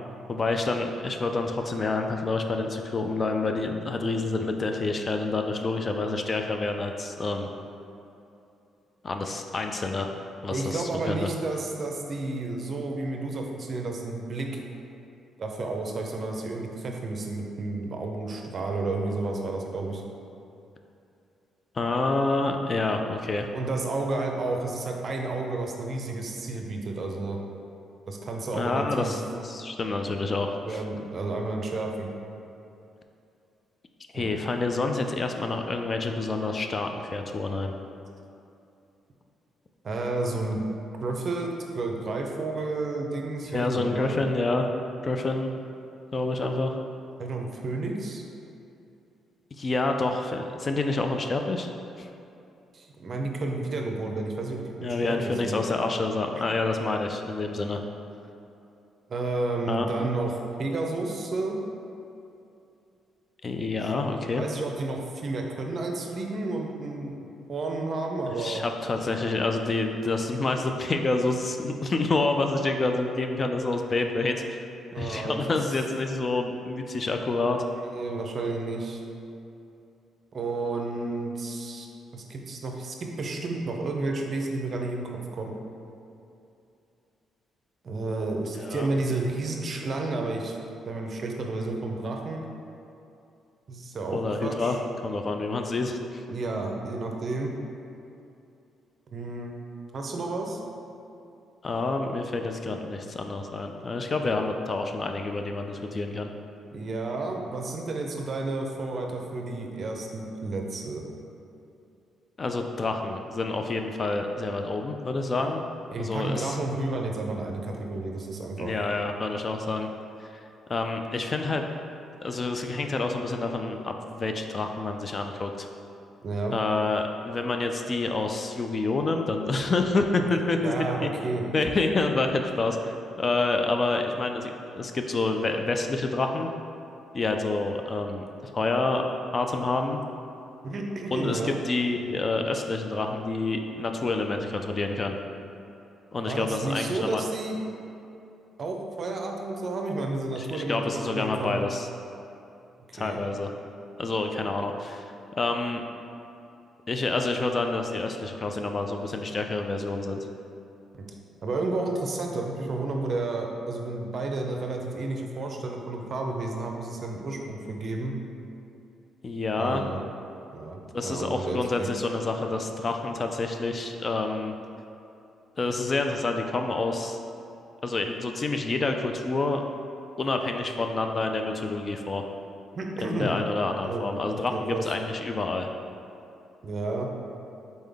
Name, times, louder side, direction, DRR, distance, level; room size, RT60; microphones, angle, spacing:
voice 1, 0.3-7.5 9.0-10.1 10.4-11.3 21.7-23.5 28.5-30.8 34.1-37.7 43.5-44.7 45.0-45.5 46.1-46.8 49.6-51.7 52.0-52.1 54.8-57.8 59.7-60.1 63.4-64.4 68.4-74.6 75.0-77.6 88.5-88.9 94.1-94.8 95.0-96.2 101.6-106.3 112.4-115.6 116.0-116.6 118.6-119.9 120.2-120.3 120.7-121.6 122.2-125.7 126.5-131.1 131.5-136.5 137.1-139.0 139.3-140.0 141.1-145.1 146.1-147.2 150.4-151.9 152.9-153.5 154.0-155.1 155.4-155.8 156.9-160.3 169.2-169.8 170.9-174.5 175.6-177.2 177.8-179.6 180.2-182.3 183.0-185.7, left 3 dB, 35° left, 4 dB, 0.3 m, -28 dB
voice 2, 10.5-14.5 15.4-20.0 23.5-27.4 28.1-29.1 30.6-32.1 34.1-34.5 39.8-40.6 41.0-44.2 47.2-48.2 52.7-55.6 59.1-60.3 60.6-61.6 64.4-68.6 74.9-75.6 77.8-79.0 80.3-81.9 82.1-85.5 87.8-90.6 90.9-92.4 93.7-94.8 96.3-97.5 99.1-99.6 99.9-100.6 106.7-111.0 115.9-118.7 126.2-126.5 130.6-131.4 140.6-141.5 146.3-147.6 148.6-151.6 153.0-153.2 160.9-161.0 161.4-168.2 169.6-170.0 170.5-171.9 182.8-183.3 183.8-184.0 184.5-184.8 186.6-187.1, right 2 dB, 45° right, 2 dB, 0.5 m, -31 dB
4.0 x 3.7 x 3.5 m, 2.7 s
cardioid pair, 90°, 0 cm